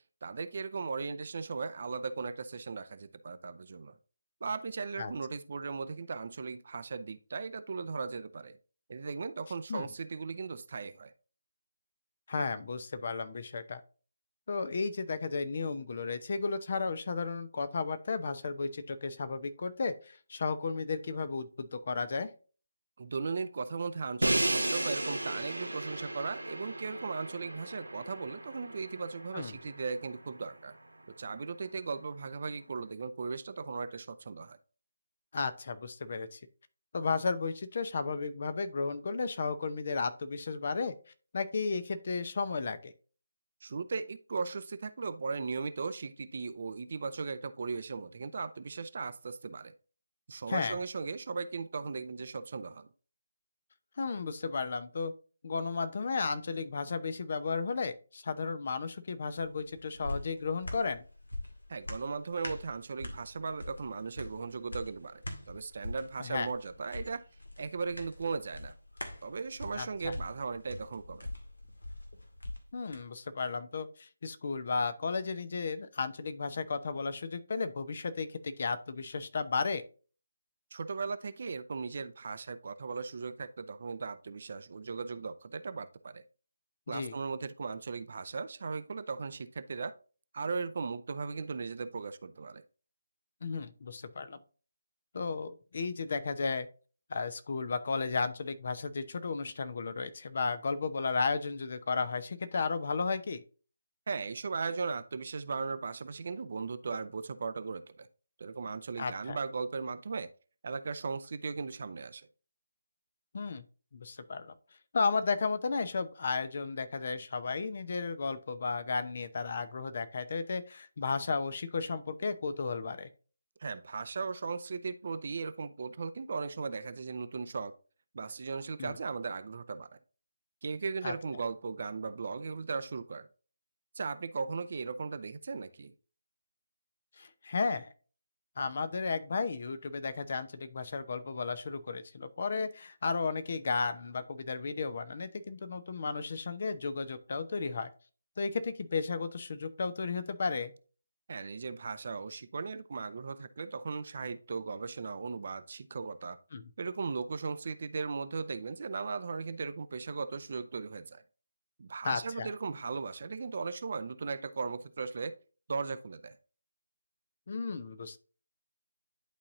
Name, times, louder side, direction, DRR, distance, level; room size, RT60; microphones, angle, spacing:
voice 1, 0.2-4.0 4.4-8.6 8.9-11.1 23.0-30.8 31.1-34.6 43.6-49.7 50.3-52.9 61.7-67.2 67.6-68.7 69.2-71.3 80.7-86.2 86.9-89.9 90.3-92.6 104.1-108.1 108.4-110.3 110.6-112.3 123.6-127.7 128.1-129.9 130.6-133.3 133.9-135.9 151.3-156.4 156.8-161.2 161.8-165.3 165.7-166.4, right 4 dB, 45° right, 12 dB, 0.6 m, -37 dB
voice 2, 12.3-13.8 14.5-22.3 29.3-29.5 35.3-36.4 36.9-40.9 41.3-42.9 50.5-50.8 54.0-55.1 55.4-61.0 66.2-66.5 69.8-70.1 72.7-79.8 86.9-87.1 93.4-94.4 95.1-96.7 97.1-103.4 109.0-109.4 113.3-113.6 113.9-114.5 114.9-123.1 128.8-128.9 131.0-131.1 137.2-137.9 138.6-147.9 148.4-150.7 156.5-156.6 162.0-162.5 167.5-168.2, left 4 dB, 45° left, 11 dB, 0.8 m, -34 dB
Crash cymbal, 24.2-30.2, right 1 dB, 80° right, 0.9 m, -34 dB
sound 1, 59.4-73.0 73.4-73.5, left 1 dB, 80° left, 1.9 m, -44 dB
11.0 x 4.1 x 2.6 m, 0.37 s
figure-of-eight pair, 150°, 0 cm